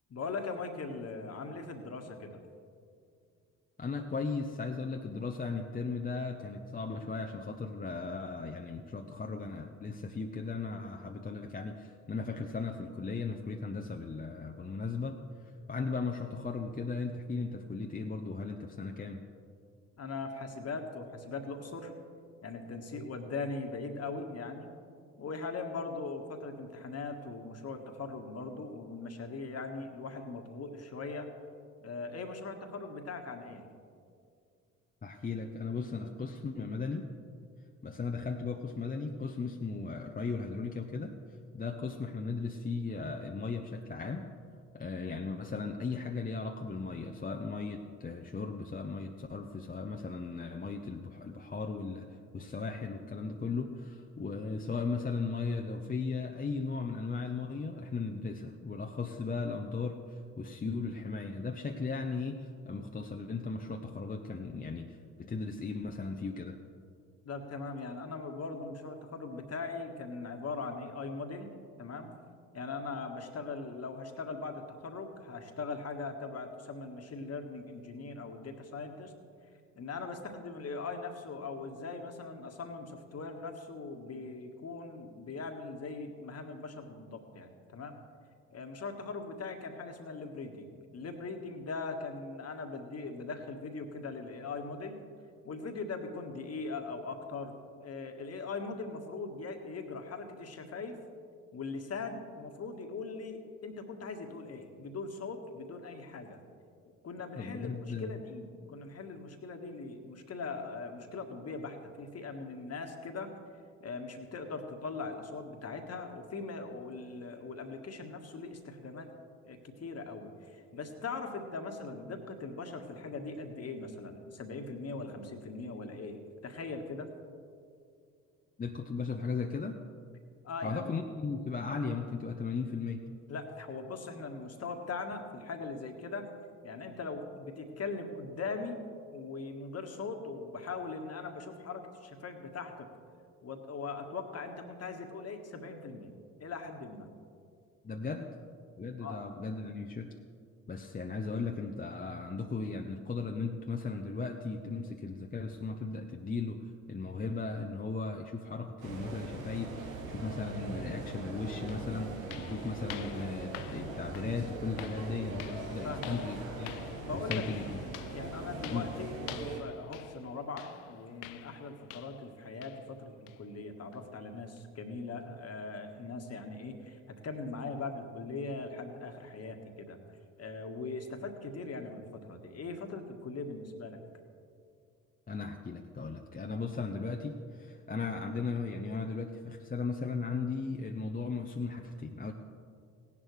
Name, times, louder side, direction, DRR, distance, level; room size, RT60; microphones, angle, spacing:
voice 1, 0.1-2.4 20.0-21.9 22.4-24.7 25.2-31.3 31.8-33.7 67.2-71.5 71.8-72.1 72.5-79.1 79.8-88.0 88.5-95.0 95.4-101.0 101.5-106.4 106.9-113.3 113.8-119.1 119.4-127.1 130.4-130.9 133.3-136.3 136.6-142.9 143.4-146.1 146.4-147.1 149.0-149.2 165.8-166.3 166.9-167.7 168.1-180.0 180.4-184.0, left 4 dB, 40° left, 5 dB, 1.5 m, -40 dB
voice 2, 3.8-15.2 15.7-19.2 35.0-37.0 37.8-44.3 44.7-66.6 107.4-108.2 128.6-129.8 130.6-133.0 147.8-148.3 148.8-150.1 150.7-166.7 167.1-168.0 168.7-168.9 185.3-192.3, left 4 dB, 20° left, 3 dB, 0.7 m, -37 dB
sound 1, 158.8-169.6, right 3 dB, 85° right, 1.2 m, -41 dB
sound 2, 161.1-161.2 161.7-172.3 172.6-172.9 173.3-173.4 173.9-174.0 174.6-174.7, left 15 dB, 70° left, 0.5 m, -47 dB
17.0 x 11.0 x 3.2 m, 2.3 s
hypercardioid pair, 50°, 39 cm